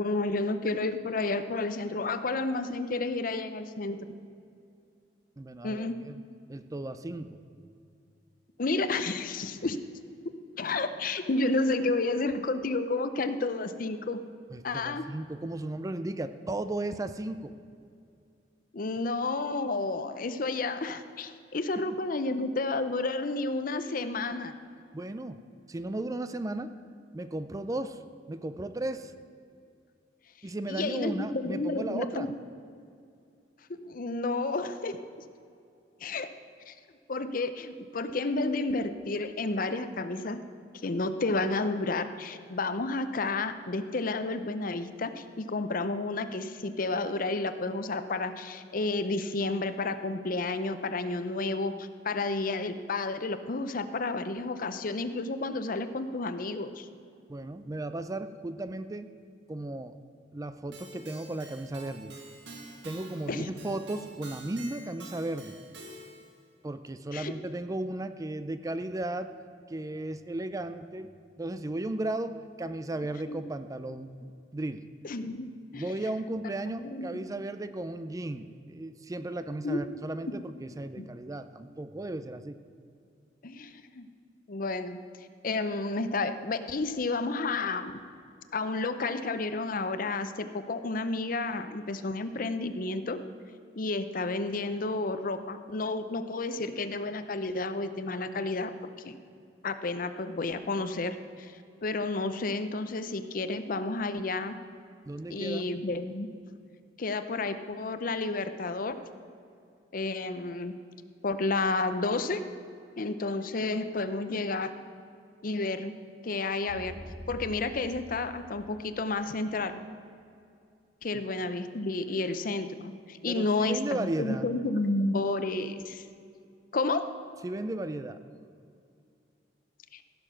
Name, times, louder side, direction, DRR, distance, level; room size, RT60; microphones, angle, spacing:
voice 1, 0.0-4.0 5.6-6.0 8.6-9.8 10.6-14.2 14.6-15.0 18.7-24.5 30.7-32.3 33.7-35.0 36.0-36.3 36.7-36.8 37.1-40.4 40.8-56.9 63.3-63.5 67.1-67.3 73.2-73.4 75.0-75.9 76.4-77.2 79.6-79.8 80.3-80.4 81.0-81.1 83.4-84.1 84.5-85.0 85.4-87.9 88.5-93.2 93.8-99.2 99.6-104.5 105.3-106.3 107.0-109.0 109.9-110.7 111.2-112.4 113.0-114.8 115.4-115.9 116.2-117.0 117.3-119.8 121.0-126.0 126.7-127.0 129.9-130.0, left 3 dB, 50° left, 10 dB, 0.7 m, -31 dB
voice 2, 5.4-6.2 6.5-7.4 14.5-17.6 24.9-25.4 25.7-26.7 27.1-28.0 28.3-29.1 30.4-32.3 57.3-59.1 59.5-60.0 60.3-62.1 62.8-65.6 66.6-69.3 69.7-71.1 71.4-74.9 75.7-82.6 105.1-105.7 123.3-124.5 127.4-128.2, right 2 dB, 20° right, 11 dB, 0.4 m, -35 dB
Keyboard (musical), 60.7-66.4, right 2 dB, 85° right, 1.7 m, -48 dB
sound 1, 116.7-119.4, equal, 5° left, 3.1 m, -46 dB
15.5 x 6.9 x 6.0 m, 2.4 s
head